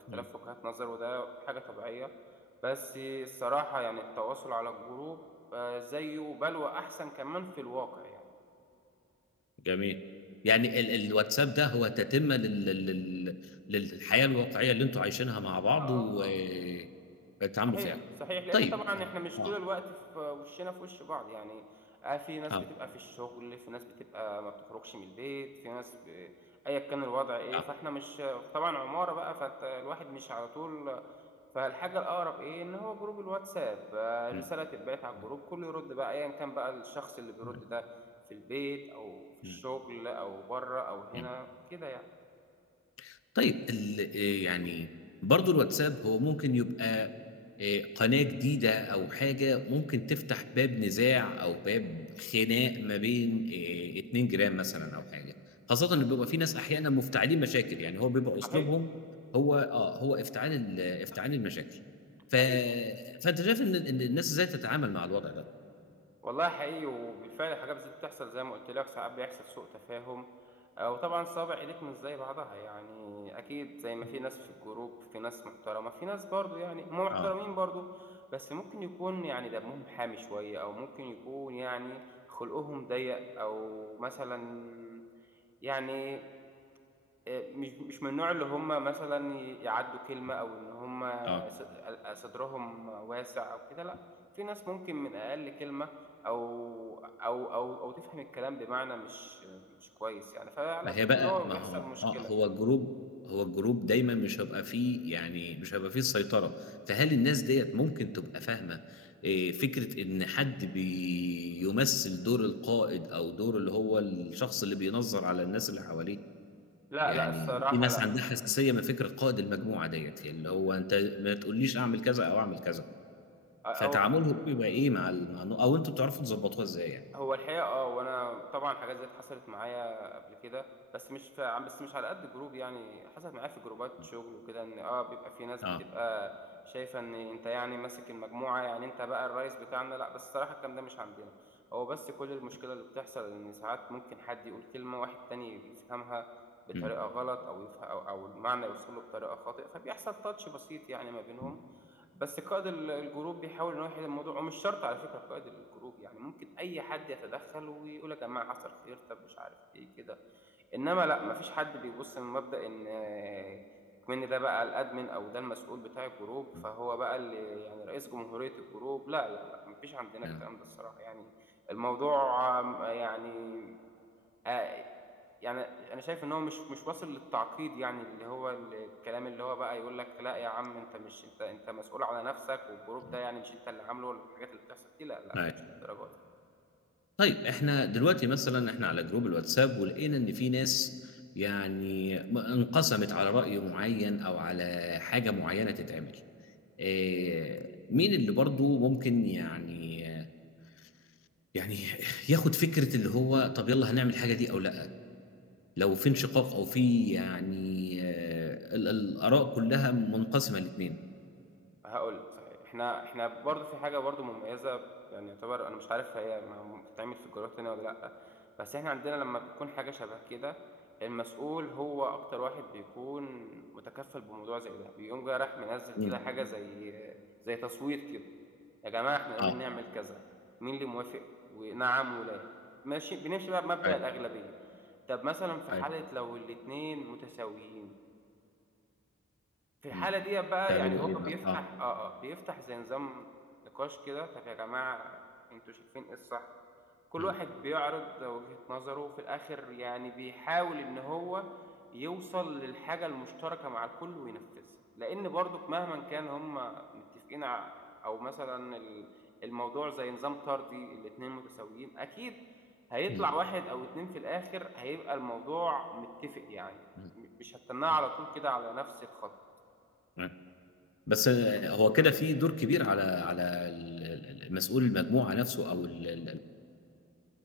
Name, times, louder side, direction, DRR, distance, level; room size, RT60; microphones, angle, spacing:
voice 1, 0.0-2.1 2.6-5.2 5.5-8.2 15.8-16.4 17.7-19.8 20.1-21.6 22.0-23.8 24.1-26.3 26.6-31.0 31.5-37.8 38.3-42.0 58.5-58.7 62.4-62.6 66.2-70.3 70.8-82.0 82.3-85.0 85.6-86.3 87.3-94.0 94.4-95.9 96.2-102.3 116.9-118.0 123.6-124.2 127.1-130.7 130.9-136.3 136.7-141.3 141.7-146.3 146.7-151.6 152.1-160.2 160.7-163.6 164.1-171.3 171.7-173.7 174.4-174.8 175.4-184.6 185.0-185.4 185.8-186.1 211.8-214.8 215.1-220.5 221.0-227.2 227.5-228.2 228.8-230.2 230.6-232.5 232.8-234.5 235.1-237.9 239.8-243.3 243.7-245.2 245.5-246.5 247.1-251.5 251.9-254.4 255.0-257.0 257.3-257.7 258.0-259.1 259.4-262.4 262.9-266.8 267.1-269.3, right 1 dB, 10° right, 9 dB, 1.0 m, -38 dB
voice 2, 9.7-10.0 10.4-13.3 13.7-16.9 17.4-18.0 18.5-19.1 19.4-19.5 22.5-22.6 27.5-27.6 34.3-34.4 37.4-37.6 39.4-39.6 41.1-41.3 43.0-44.9 45.2-47.1 47.6-55.3 55.7-58.9 59.3-61.6 62.3-65.4 77.1-77.3 91.3-91.4 100.8-102.9 103.2-106.6 106.9-108.8 109.2-116.2 117.1-122.8 123.8-127.0 135.6-135.8 146.7-146.9 151.4-151.5 166.5-166.7 170.2-170.4 185.3-185.5 187.2-190.9 191.4-196.1 196.8-200.3 201.5-204.9 205.8-211.0 226.0-226.1 229.4-229.5 233.8-234.0 235.7-235.9 239.9-240.1 240.7-241.6 247.2-247.3 263.1-263.2 267.0-267.1 270.2-270.3 271.1-276.4, left 4 dB, 80° left, 15 dB, 0.8 m, -30 dB
26.0 x 19.5 x 7.1 m, 2.7 s
head